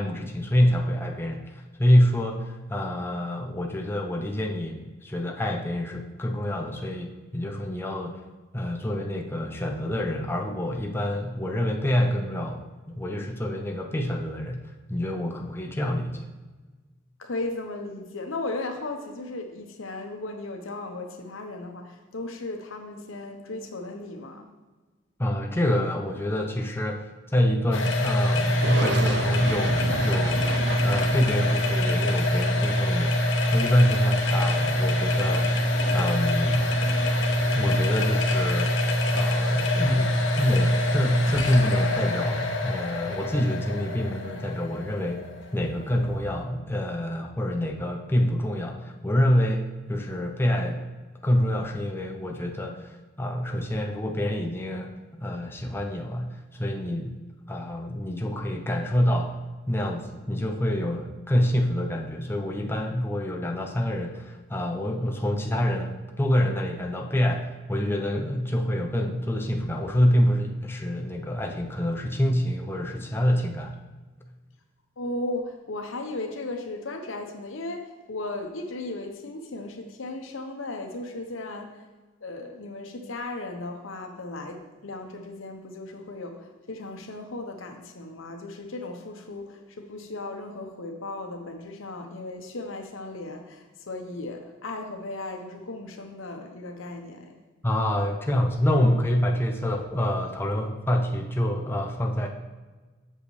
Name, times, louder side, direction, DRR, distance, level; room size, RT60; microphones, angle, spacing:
voice 1, 0.0-8.2 8.5-12.6 12.9-14.6 14.9-16.3 25.2-30.5 30.8-33.2 33.5-35.5 35.9-36.7 37.5-38.8 39.1-45.2 45.5-50.8 51.2-57.2 57.5-59.4 59.7-73.7 97.6-102.3, equal, 10° left, 2 dB, 0.5 m, -26 dB
voice 2, 17.2-24.5 75.0-81.8 82.2-97.4, left 2 dB, 85° left, 4 dB, 0.9 m, -36 dB
sound 1, 27.7-46.4, left 1 dB, 65° left, 1.0 m, -25 dB
sound 2, 28.6-39.8, right 4 dB, 60° right, 0.4 m, -37 dB
7.7 x 6.7 x 3.2 m, 1.3 s
head